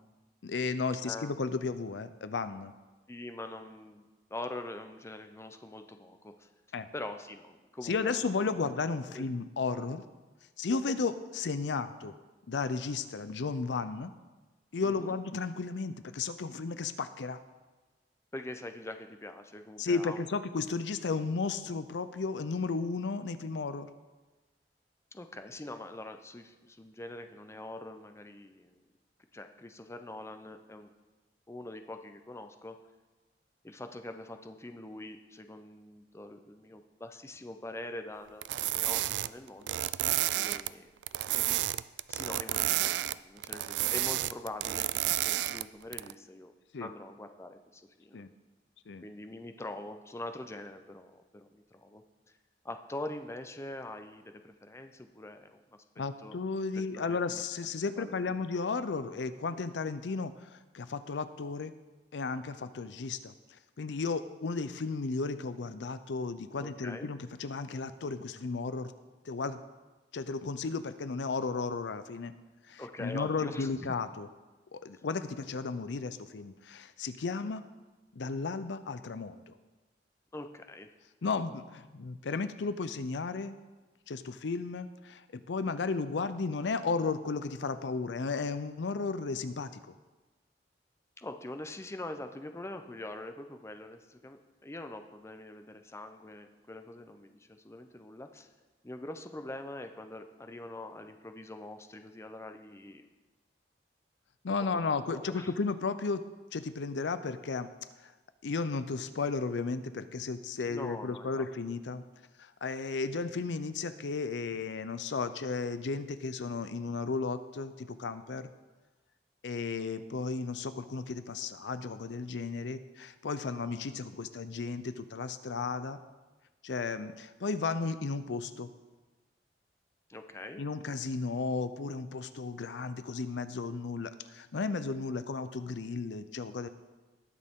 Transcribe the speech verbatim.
Ehm, no, si Eh. scrive col W, eh, Van. Sì, ma non horror è un genere che conosco molto poco. Eh. Però sì, no, Se io comunque adesso voglio guardare un sì. film horror, se io vedo segnato da regista Jon Vann, io lo Mh-mh. guardo tranquillamente, perché so che è un film che spaccherà. Perché sai che già che ti piace, comunque Sì, perché ha so che questo regista è un mostro proprio, è numero uno nei film horror. Okay, sì, no, ma allora sui f sul genere che non è horror magari c cioè Christopher Nolan è un uno dei pochi che conosco. Il fatto che abbia fatto un film lui, secondo il mio bassissimo parere da da neofita nel mondo, mi è sinonimo di successo. Nel senso, è molto probabile che lui come regista io Sì. andrò a guardare questo film. Sì, sì. Quindi mi mi trovo, su un altro genere però però mi trovo. Attori invece hai delle preferenze oppure è un aspetto Attori allora completamente se se sempre parliamo di horror è Quentin Tarantino che ha fatto l'attore e anche ha fatto il regista. Quindi io uno dei film migliori che ho guardato di Quentin Okay. Tarantino, che faceva anche l'attore in questo film horror, te guard cioè te lo consiglio perché non è horror, horror alla fine, è Okay, un ottimo. horror delicato. O guarda che ti piacerà da morire 'sto film. Si chiama Dall'alba al tramonto. Okay. No, mhmm, veramente tu lo puoi segnare, c'è 'sto film e poi magari lo guardi, non è horror quello che ti farà paura, è è un horror simpatico. Ottimo, ne sì, sì, no, esatto. Il mio problema con gli horror è proprio quello, nel senso che a me io non ho problemi nel vedere sangue, quelle cose non mi dice assolutamente nulla. Il mio grosso problema è quando ar arrivano all'improvviso mostri così, allora lì No, no, no, que cioè questo film proprio, cioè ti prenderà perché io non te lo spoilero ovviamente perché se se No, te lo no, spoilero è esatto. finita. Ehm, già il film inizia che, ehm, non so, c'è gente che sono in una roulotte tipo camper e poi, non so, qualcuno chiede passaggio, roba del genere, poi fanno amicizia con questa gente, tutta la strada, cioè poi vanno in un posto Okay. in un casinò, oppure un posto grande così in mezzo al nulla. Non è in mezzo al nulla, è come Autogrill, cioè qualcosa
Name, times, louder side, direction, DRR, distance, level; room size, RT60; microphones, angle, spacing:
voice 1, 0.4-2.7 6.7-6.9 7.8-10.0 10.6-12.1 12.5-14.1 14.7-17.4 19.8-23.9 46.7-46.9 48.1-48.3 48.9-49.0 56.0-61.7 62.1-63.3 63.8-68.9 69.2-69.6 70.1-72.3 72.7-74.3 74.7-77.6 78.1-79.6 81.2-83.6 84.1-89.8 104.4-106.2 106.5-107.7 108.0-108.1 108.4-112.0 112.4-118.5 119.4-126.0 126.6-128.7 130.6-136.7, left 4 dB, 80° left, 12 dB, 0.5 m, -34 dB
voice 2, 1.0-1.6 3.1-6.5 6.9-8.1 9.0-9.4 14.8-15.1 18.3-20.3 25.1-28.8 29.3-30.9 31.5-32.8 33.6-40.0 40.4-40.9 41.3-41.4 42.1-46.5 46.8-48.3 49.0-52.0 52.6-55.6 56.0-56.4 56.7-57.4 57.8-58.4 66.6-67.1 72.8-73.9 80.3-80.9 91.2-98.5 98.8-103.0 105.1-105.5 110.7-111.5 130.1-130.6, left 1 dB, 15° left, 7 dB, 0.6 m, -44 dB
sound 1, 38.4-40.7 41.0-43.1 43.4-45.6 45.9-46.1, right 14 dB, 75° right, 0.3 m, -30 dB
19.5 x 6.6 x 3.7 m, 1.2 s
head